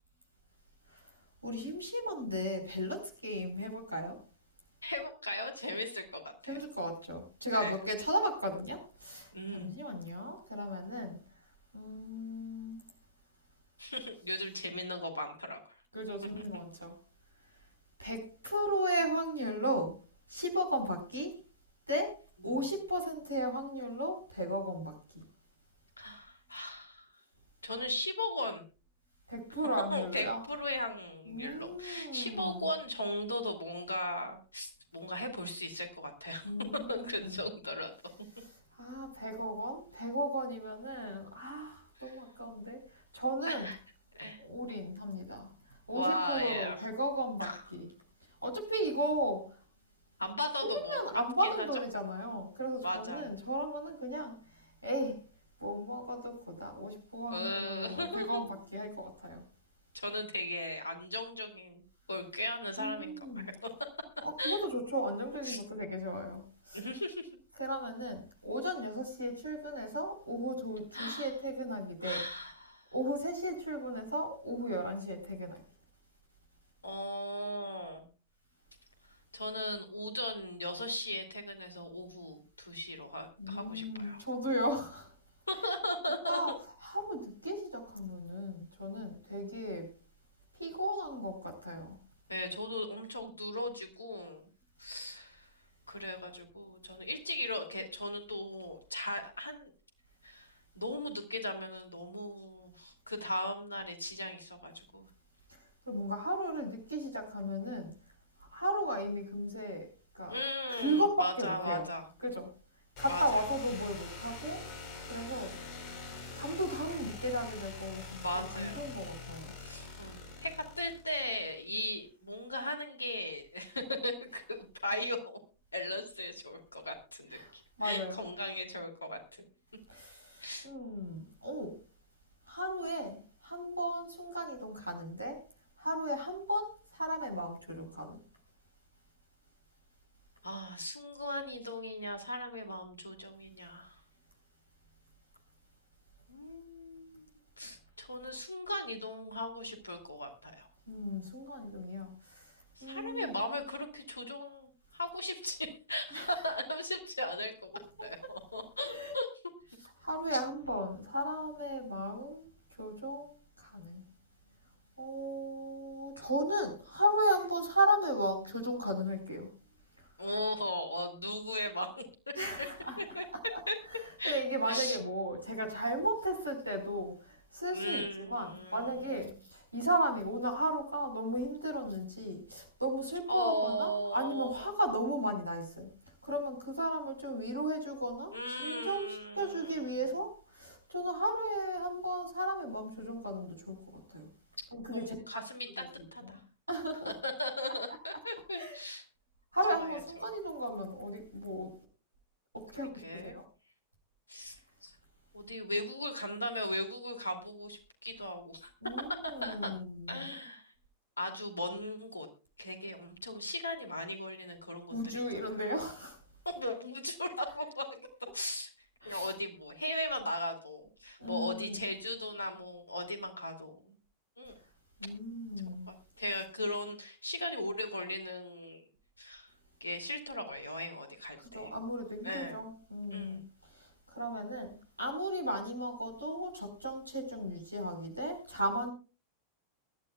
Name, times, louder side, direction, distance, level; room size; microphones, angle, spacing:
voice 1, 1.4-4.2 6.5-11.2 11.7-12.8 15.9-17.0 18.0-19.9 20.3-21.3 21.9-22.2 22.4-25.2 29.3-30.4 31.2-32.7 36.4-37.3 38.8-42.8 43.1-43.7 44.4-45.5 45.9-47.9 48.4-49.5 50.6-54.4 54.8-55.2 55.6-58.5 58.7-59.4 62.8-63.5 64.2-66.8 67.6-72.2 72.9-75.6 83.4-85.1 86.3-86.5 86.8-89.9 90.5-92.0 105.8-107.9 108.5-109.9 110.1-110.4 110.7-111.9 112.2-112.5 113.0-114.7 115.1-115.6 116.3-119.5 127.3-127.5 127.8-128.2 129.9-131.7 132.5-135.4 135.8-138.2 150.9-152.5 152.8-153.4 156.1-156.3 158.9-159.1 160.0-162.5 162.8-164.0 165.0-169.5 172.3-173.0 173.5-173.6 173.9-174.0 174.2-185.9 186.2-194.3 194.7-195.4 195.8-195.9 196.2-196.4 196.7-197.1 198.6-198.8 199.5-201.7 202.5-203.4 208.8-210.2 214.9-216.2 219.0-219.3 221.2-221.9 225.0-225.9 231.4-233.4 233.7-238.9, equal, 85° right, 4.7 m, -35 dB
voice 2, 4.8-6.6 7.5-7.7 9.3-9.7 13.8-15.6 26.0-27.1 27.6-28.6 29.9-36.5 36.9-37.9 42.0-42.2 43.5-43.8 44.1-44.4 45.9-46.8 47.4-47.6 50.2-51.7 52.8-53.2 57.3-58.5 59.9-61.8 62.1-63.5 64.4-64.7 65.4-65.6 66.7-67.3 70.9-71.3 72.0-72.8 76.8-78.1 79.3-84.2 85.5-86.4 92.3-94.5 94.8-95.5 95.9-99.7 100.2-105.1 110.3-112.0 113.1-113.5 118.2-118.9 119.6-125.4 125.7-129.2 130.4-130.7 140.4-143.9 146.3-147.3 147.6-150.7 152.8-159.3 160.3-160.4 170.2-171.9 173.0-173.2 173.7-173.8 174.2-174.4 174.7-175.0 177.7-178.9 183.3-184.7 188.3-190.0 194.9-195.8 196.1-196.4 197.0-199.0 199.7-200.0 202.7-203.4 204.3-204.9 205.3-208.7 209.2-209.7 210.1-210.7 211.2-212.3 212.6-215.4 215.7-215.9 216.4-218.1 218.3-218.7 219.0-224.0 224.4-224.5 225.9-228.8 229.2-229.5 229.8-231.7 232.2-232.6 233.1-233.4, left 1 dB, 80° left, 2.6 m, -37 dB
sound 1, 113.0-121.7, left 3 dB, 45° left, 4.2 m, -45 dB
22.5 x 12.5 x 2.3 m
figure-of-eight pair, 90°, 0 cm